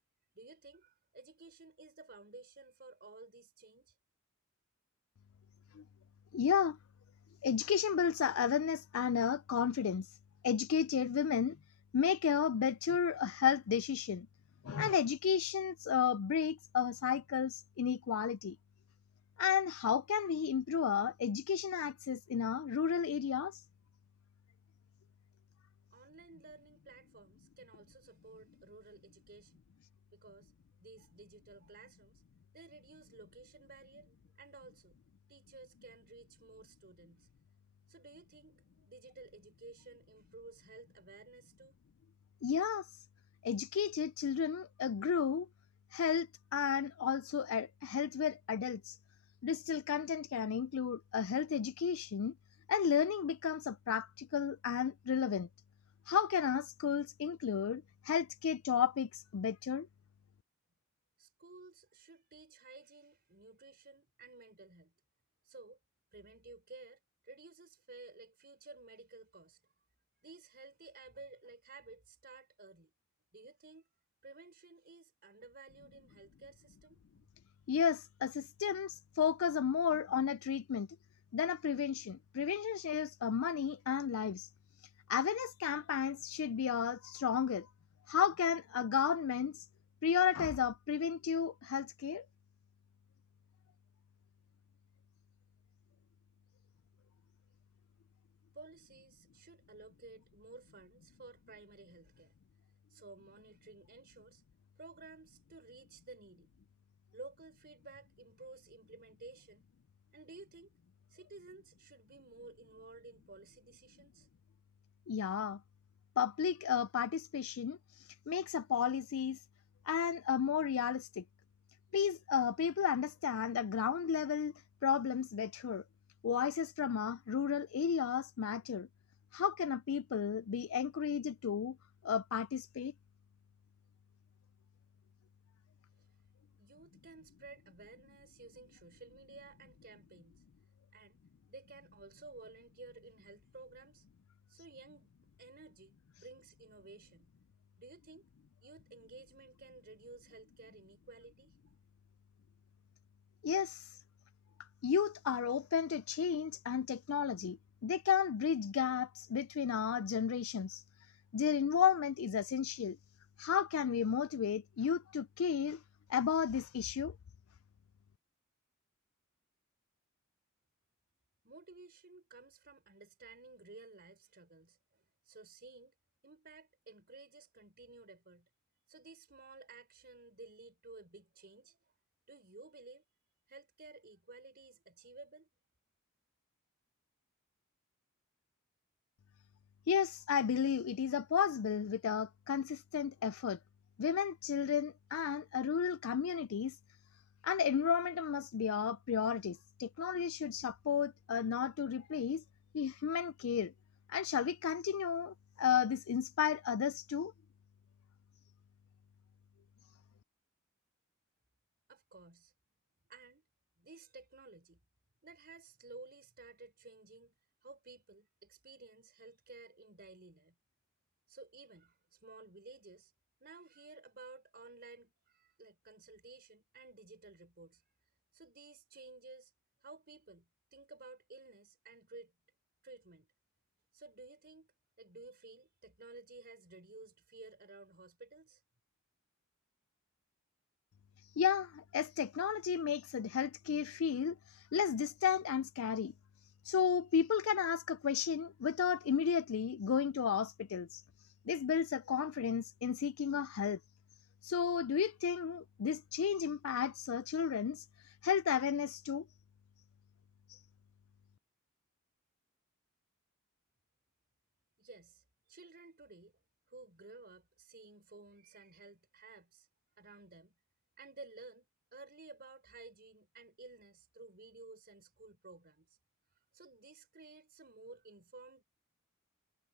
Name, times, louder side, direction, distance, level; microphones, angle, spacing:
voice 1, 0.3-4.0 25.9-29.6 30.1-30.5 30.8-32.2 32.5-35.0 35.3-37.3 37.9-41.8 61.2-64.9 65.4-65.8 66.1-69.9 70.2-72.9 73.3-73.9 74.2-77.0 98.5-102.3 102.9-104.4 104.8-106.5 107.1-109.6 110.1-110.7 111.1-114.3 136.0-136.1 136.6-140.4 140.9-141.2 141.5-144.1 144.5-145.1 145.4-147.3 147.8-148.2 148.6-151.6 171.4-175.9 176.2-178.5 178.9-181.9 182.3-183.0 183.5-185.5 211.9-212.5 213.1-213.4 213.8-214.8 215.2-217.4 217.6-220.5 221.3-223.1 223.4-227.8 228.3-229.5 229.8-232.3 232.8-233.3 233.9-234.7 235.0-238.6 264.8-266.3 266.7-269.7 270.0-270.5 271.0-271.6 271.9-276.0 276.3-278.6, right 3 dB, 50° right, 4.4 m, -54 dB
voice 2, 6.3-6.8 7.4-10.2 10.4-11.6 11.9-14.3 14.6-18.6 19.4-23.6 42.4-43.0 43.4-45.5 45.9-49.0 49.4-52.3 52.7-55.5 56.1-59.9 77.7-80.9 81.3-84.5 84.8-87.7 88.1-89.7 90.0-92.3 115.1-115.6 116.2-119.4 119.9-121.2 121.9-124.5 124.8-125.8 126.2-128.9 129.3-131.8 132.0-132.9 153.4-154.0 154.8-157.6 157.8-163.0 163.4-165.8 166.1-167.1 189.9-193.6 194.0-196.8 197.4-202.4 202.7-203.7 204.1-207.3 241.2-246.1 246.6-251.0 251.5-253.8 254.4-259.3 260.5-260.6, left 8 dB, 85° left, 0.4 m, -33 dB
head